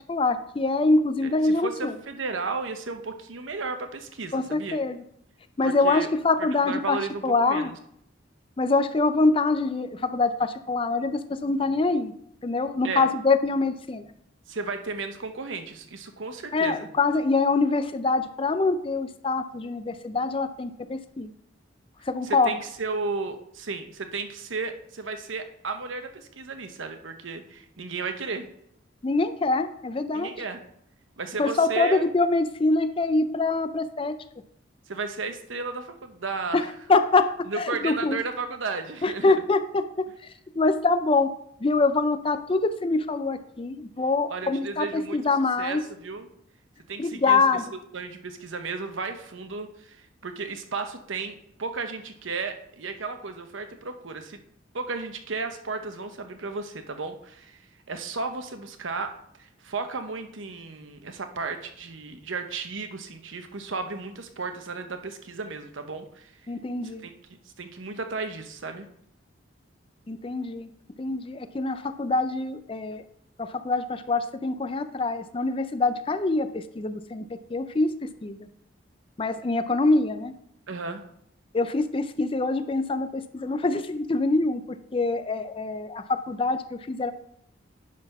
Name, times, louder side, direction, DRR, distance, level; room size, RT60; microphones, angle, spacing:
voice 1, 0.0-1.9 4.3-5.0 5.6-7.0 7.2-7.7 8.6-12.1 12.4-14.1 16.5-21.3 22.1-22.5 29.0-30.3 31.4-34.1 36.5-36.6 36.9-37.3 37.8-38.2 39.0-40.1 40.6-41.3 41.6-45.8 47.0-47.6 66.5-67.0 70.1-70.7 71.0-73.0 73.4-77.9 78.2-78.4 79.2-80.3 81.5-84.6 84.9-87.1, left 3 dB, 30° left, 10 dB, 0.4 m, -24 dB
voice 2, 1.2-4.8 5.6-6.1 6.4-7.8 12.8-13.1 14.5-16.9 22.2-28.5 30.1-30.6 31.2-32.0 34.9-36.7 37.4-39.4 44.3-46.3 46.9-47.6 47.9-54.4 54.7-57.6 57.9-59.1 59.4-66.4 67.0-67.1 67.6-68.9 80.7-81.1, right 4 dB, 85° right, 7 dB, 0.9 m, -34 dB
10.0 x 4.0 x 5.4 m, 0.72 s
head